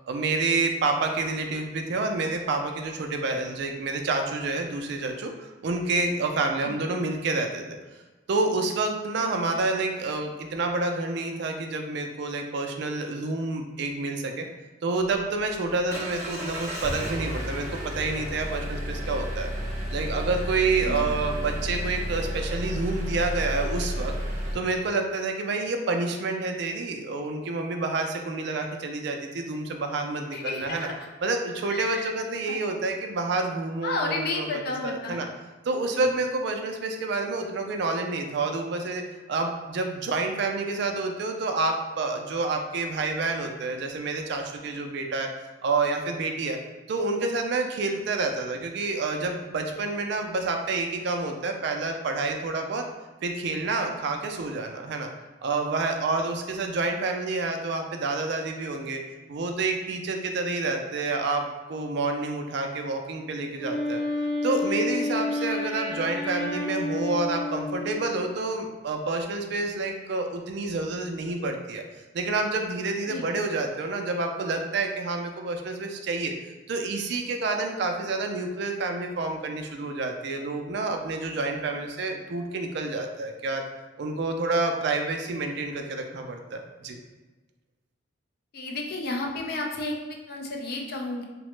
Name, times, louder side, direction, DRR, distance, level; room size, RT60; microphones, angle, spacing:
voice 1, 0.1-7.6 8.3-14.5 14.8-19.5 19.9-24.1 24.5-30.9 31.2-35.3 35.6-39.0 39.3-45.3 45.6-46.6 46.9-52.8 53.2-55.1 55.4-59.0 59.3-64.0 64.4-71.8 72.1-76.3 76.7-83.6 84.0-87.0, right 3 dB, 55° right, 4 dB, 0.3 m, -28 dB
Engine, 15.0-24.5, equal, 15° right, 0.8 m, -32 dB
voice 2, 20.8-21.1 30.3-30.9 31.7-32.1 32.5-32.6 33.8-35.2 35.9-36.1 73.1-73.2 88.5-91.2, left 2 dB, 50° left, 1 dB, 0.4 m, -32 dB
Wind instrument woodwind instrument, 63.5-68.3, left 2 dB, 65° left, 1.0 m, -30 dB
2.9 x 2.1 x 3.0 m, 1.2 s
head